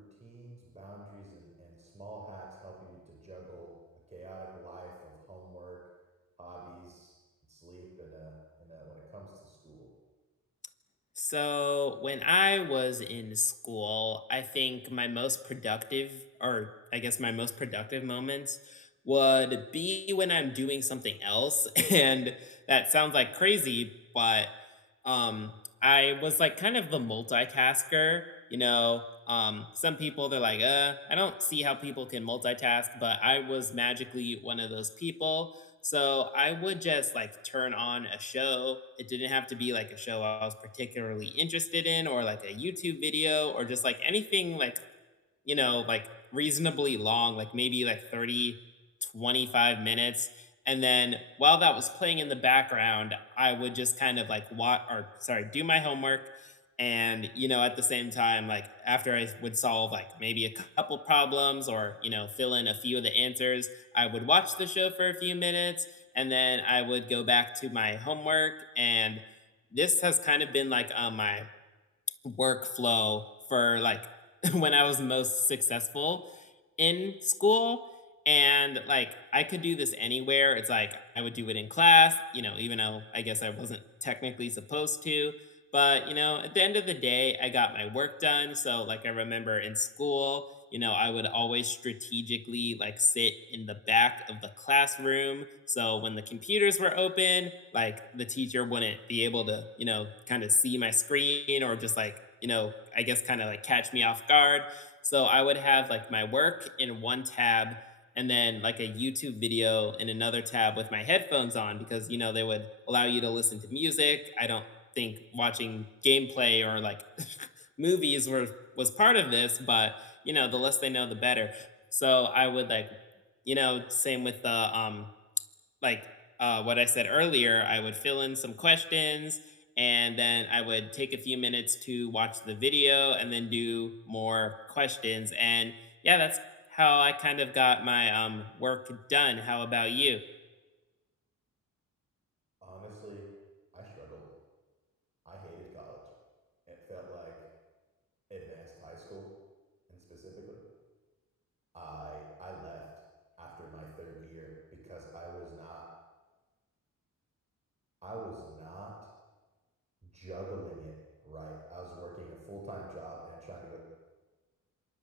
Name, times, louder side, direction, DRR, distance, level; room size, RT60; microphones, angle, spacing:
voice 1, 0.0-3.7 4.1-5.8 6.4-7.2 7.5-9.9 142.6-143.3 143.7-144.3 145.2-146.1 146.7-147.4 148.3-149.3 149.9-150.6 151.7-152.9 153.4-155.9 158.0-159.0 160.0-161.0 161.2-163.8, right 2 dB, 20° right, 0 dB, 5.9 m, -47 dB
voice 2, 11.2-24.5 25.0-25.5 25.8-28.2 28.5-35.5 35.8-44.7 45.5-48.6 49.1-50.3 50.7-56.2 56.8-63.7 63.9-65.8 66.1-69.2 69.7-71.5 72.2-73.2 73.5-74.1 74.4-76.3 76.8-77.8 78.3-85.4 85.7-90.5 90.7-102.1 102.4-104.9 105.1-107.8 108.2-114.7 115.0-117.5 117.8-120.0 120.2-121.7 121.9-122.9 123.5-125.1 125.8-126.0 126.4-129.4 129.8-135.7 136.0-136.4 136.7-140.2, left 4 dB, 25° left, 13 dB, 1.1 m, -29 dB
27.0 x 26.5 x 8.3 m, 1.2 s
wide cardioid pair, 170°, 31 cm